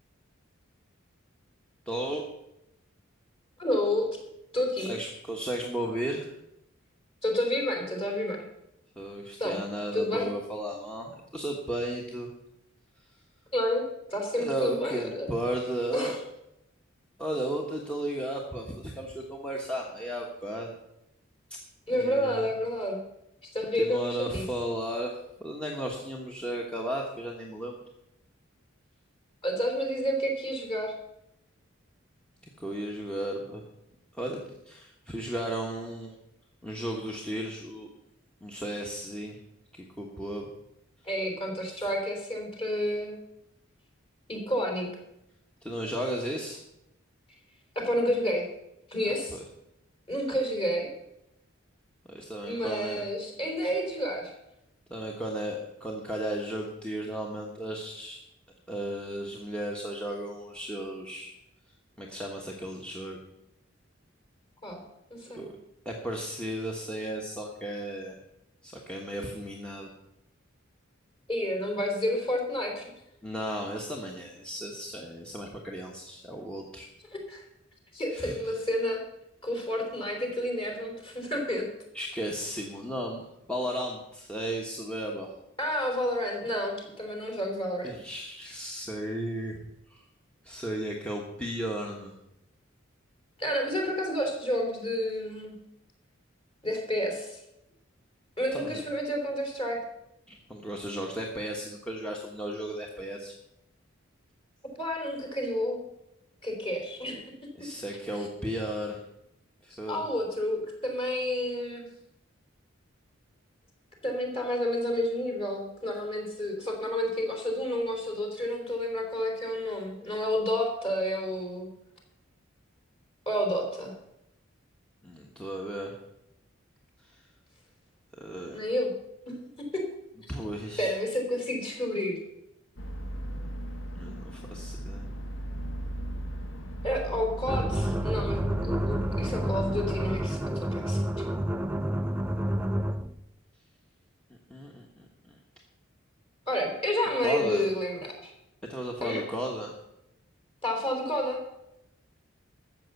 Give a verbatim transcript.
Estou. Alô, estou Consegues, aqui. consegues-me ouvir? Estou-te a ouvir bem, estou-te a ouvir bem. Fogo, isto é Então, nada tudo para bem? falar mal. Estou só bem e tu. Não, está sempre É tudo o que bem, olha. importa. Olha, voltei-te a ligar, pá. Ficámos com a conversa à meia há bocado. É verdade, E é verdade. Isto é horrível, mas continuar a chatice. falar. Onde é que nós tínhamos acabado? Que eu já nem me lembro. Olha, estás-me a dizer o que é que ia jogar? O que é que eu ia jogar, pá? Olha, fui jogar a um, um jogo dos tiros, o- um CSzinho, aqui com o povo. É, Counter-Strike é sempre icónico. Tu não jogas isso? Epá, nunca joguei. Pá, Conheço? Nunca joguei. isto também quando é. Mas ainda é de jogar. Também quando, é, quando calhar é jogo de tiros, normalmente as, as mulheres só jogam os seus. Como é que chama-se aquele jogo? Qual? Não sei. É parecido a C S, só que é. Só que é meio afeminado. E não vais dizer o Fortnite. Não, esse também é. Esse, esse, é, esse é mais para crianças, é o outro. Eu tenho uma cena com o Fortnite, aquilo enerva-me profundamente. Esqueci-me o nome. Valorant, é isso, beba. Ah, o Valorant. Não, também não jogo Valorant. Sei. Sei é que é o pior, meu. Cara, mas eu por acaso gosto de jogos de, de F P S. Mas nunca Também. experimentei o Counter-Strike. Quando tu gostas de jogos de F P S e nunca jogaste o melhor jogo de F P S. Opa, nunca calhou. O que é que queres? Isso é que é o pior. Há Fogo. outro que também que também está mais ou menos ao mesmo nível. Que normalmente, só que normalmente quem gosta de um não gosta do outro. Eu não me estou a lembrar qual é que é o nome. Não é o Dota, é o. Ou é o Dota? Não estou a ver. Nem Eh, eu. Espera, vê Pois. se eu consigo descobrir. Eu não faço ideia. É, ou C O D? Não, isso é Call of Duty, não é isso que eu estou a pensar. Hum, hum, hum, hum. Ora, eu já O me hei de COD? lembrar. Eu estava a falar do Hum? COD? Está a falar de C O D?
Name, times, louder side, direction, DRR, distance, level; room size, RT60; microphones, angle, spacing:
voice 1, 1.9-2.2 4.8-6.3 9.0-12.3 14.4-16.2 17.2-20.8 21.5-21.6 21.9-22.5 23.7-27.8 32.4-33.6 34.1-34.4 34.7-36.2 36.6-37.9 38.4-39.4 39.7-40.5 41.7-41.9 45.6-46.6 49.3-49.4 52.1-53.0 54.9-58.2 58.7-61.3 62.0-63.2 65.3-65.6 65.8-68.2 68.6-69.9 73.2-76.9 78.1-78.5 81.9-85.3 87.8-89.6 89.9-90.0 90.4-92.1 98.5-98.8 100.3-103.3 107.6-109.0 109.6-110.0 125.0-126.0 127.0-127.3 128.2-128.6 130.3-130.9 133.9-135.1 144.5-145.4 147.2-147.7 148.7-149.7, right 1 dB, 5° left, -1 dB, 1.3 m, -35 dB
voice 2, 3.6-4.1 4.5-4.9 7.2-8.4 9.4-9.6 9.9-10.3 13.5-15.3 15.9-16.1 21.9-23.0 23.4-24.5 29.4-30.9 41.0-43.2 44.3-44.9 47.8-48.5 48.9-49.4 50.1-50.9 52.5-54.3 64.6-64.8 65.1-65.4 71.3-72.9 77.1-77.4 77.9-79.0 79.4-81.6 85.6-88.0 93.4-95.5 96.6-97.4 98.4-99.8 104.8-105.8 106.4-107.7 109.7-111.9 114.0-121.7 123.3-123.9 128.5-128.9 129.3-129.9 130.8-132.2 136.8-141.2 146.5-148.3 149.0-149.2 150.6-151.4, equal, 30° left, 0 dB, 3.6 m, -30 dB
sound 1, 132.8-140.3, right 1 dB, 70° left, 1.3 m, -36 dB
sound 2, 137.5-143.1, equal, 10° right, 0.4 m, -29 dB
13.5 x 6.8 x 8.1 m, 0.86 s
head